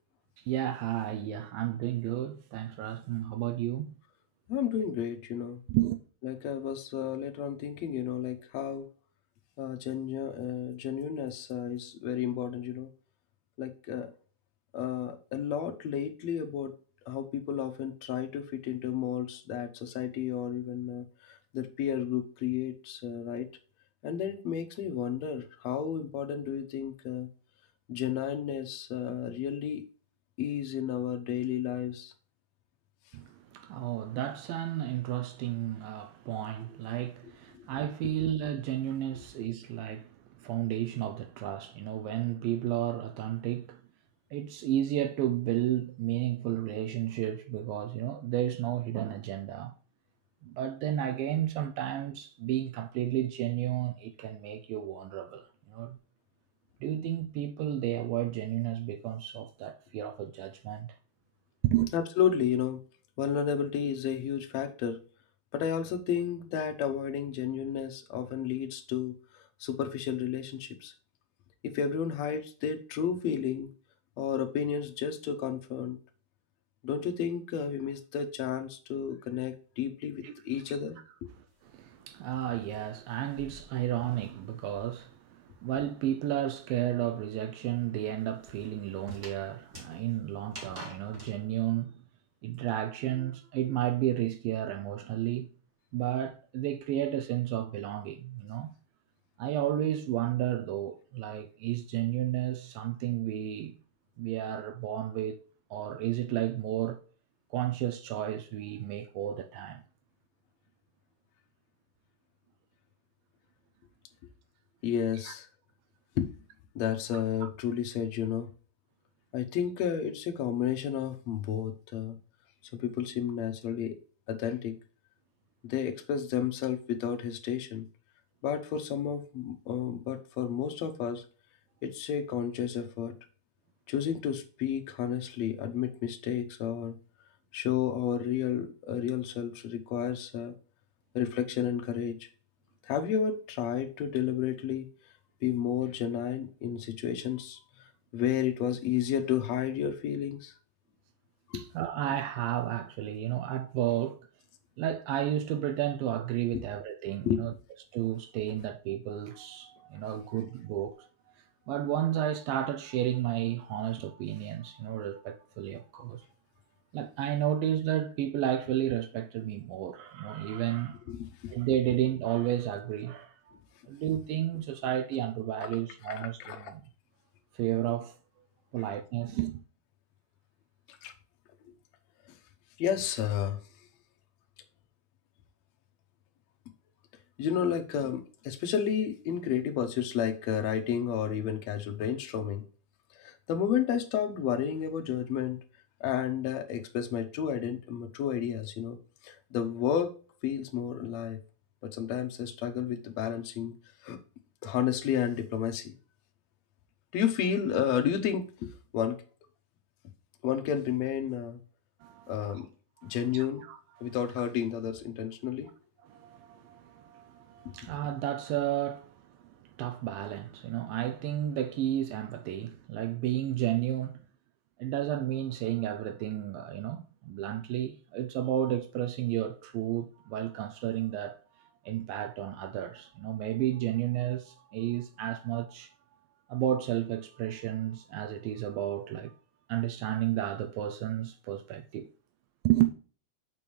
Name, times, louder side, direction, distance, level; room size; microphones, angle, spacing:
voice 1, 0.5-3.9 5.7-6.0 33.1-43.8 44.3-49.7 50.4-56.0 56.8-60.9 61.6-61.9 80.2-80.3 80.7-80.8 81.7-91.9 92.4-95.5 95.9-98.7 99.4-103.8 104.2-105.4 105.7-107.0 107.5-109.8 115.2-115.3 117.4-117.5 151.5-154.2 154.8-157.5 157.9-161.1 161.7-166.2 166.9-171.0 171.5-173.6 173.9-176.8 177.6-178.2 178.7-179.6 212.0-212.6 213.0-214.2 216.1-224.2 224.8-231.4 231.9-235.9 236.5-239.3 239.7-242.1 242.6-242.9, right 12 dB, 80° right, 2.3 m, -32 dB
voice 2, 4.5-5.6 6.2-8.9 9.6-12.9 13.6-14.1 14.7-16.7 17.1-23.5 24.0-27.3 27.9-29.8 30.4-32.1 37.5-37.6 61.9-62.8 63.2-65.0 65.5-69.1 69.6-70.9 71.6-73.7 74.2-76.0 76.8-81.3 114.8-115.5 116.2-116.3 116.7-118.5 119.3-122.2 122.7-123.9 124.3-124.8 125.6-127.9 128.4-131.2 131.8-133.2 133.9-137.0 137.5-140.5 141.1-142.3 142.9-144.9 145.4-147.6 148.1-150.5 151.5-151.6 157.2-157.4 171.1-171.5 176.1-176.7 181.0-181.1 182.8-183.6 187.4-192.6 193.1-195.6 196.0-199.0 199.2-200.1 200.4-201.4 201.8-203.7 204.0-204.2 204.6-205.9 207.1-209.2 210.4-211.6 212.3-212.7 213.0-213.6 214.0-215.7, left 9 dB, 70° left, 1.7 m, -32 dB
sound 1, 81.5-85.2 85.5-91.4, equal, 25° right, 2.1 m, -50 dB
7.2 x 6.0 x 3.3 m
omnidirectional pair, 4.3 m